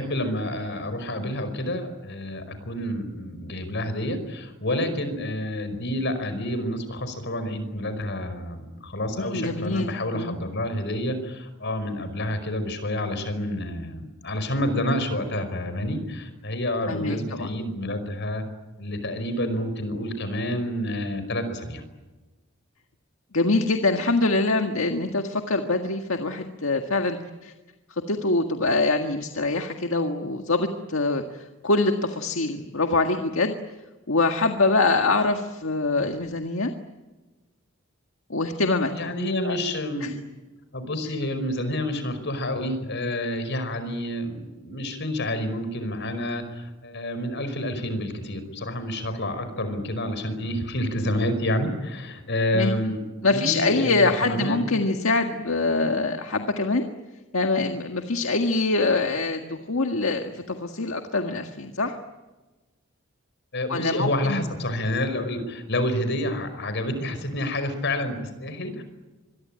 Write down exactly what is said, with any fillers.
باحب لمّا أروح أقابلها وكده آآ أكون جايب لها هدية، ولكن آآ دي لأ، دي مناسبة خاصة طبعًا عيد ميلادها خلاص إمم، أوشك، فأنا جميل. باحاول أحضّر لها الهدية آه، من قبلها كده بشوية علشان علشان ما اتزنقش وقتها فاهماني؟ فهي فاهماك بمناسبة طبعًا. عيد ميلادها اللي تقريبًا ممكن نقول كمان تلات أسابيع. جميل جدًا، الحمد لله إن إن أنت بتفكّر بدري، فالواحد فعلًا خطته تبقى يعني مستريّحة كده وضابط كل التفاصيل، برافو عليك بجد، وحابة بقى أعرف الميزانية واهتماماتها. يعني هي مش بُصّي، هي الميزانية مش مفتوحة أوي، آآ يعني مش range عالي، ممكن معانا آآ من ألف لألفين بالكتير، بصراحة مش هاطلع أكتر من كده علشان إيه، في التزامات يعني، تمام، آمم ما فيش ودي أي حد الاهتمامات ممكن يساعد بحبّة كمان؟ يعني ما ما فيش أي آآ دخول في تفاصيل أكتر من ألفين صح؟ آآ والّا بُصّي، هو على ممكن حسب بصراحة، يعني أنا لو ال لو الهدية ع عجبتني حسّيت إن هي حاجة فعلًا تستاهل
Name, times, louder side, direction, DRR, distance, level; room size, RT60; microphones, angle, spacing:
voice 1, 0.0-18.5 18.8-21.8 38.9-40.2 40.7-54.6 63.5-68.8, left 1 dB, 60° left, 10 dB, 5.2 m, -29 dB
voice 2, 9.2-9.9 10.1-10.4 16.9-17.5 23.3-27.5 27.9-33.5 34.1-36.7 38.3-39.2 39.4-39.6 40.0-40.1 52.5-52.8 53.2-56.9 57.3-62.0 63.7-64.4, left 3 dB, 75° left, 5 dB, 1.8 m, -24 dB
25.5 x 22.5 x 8.9 m, 1.2 s
head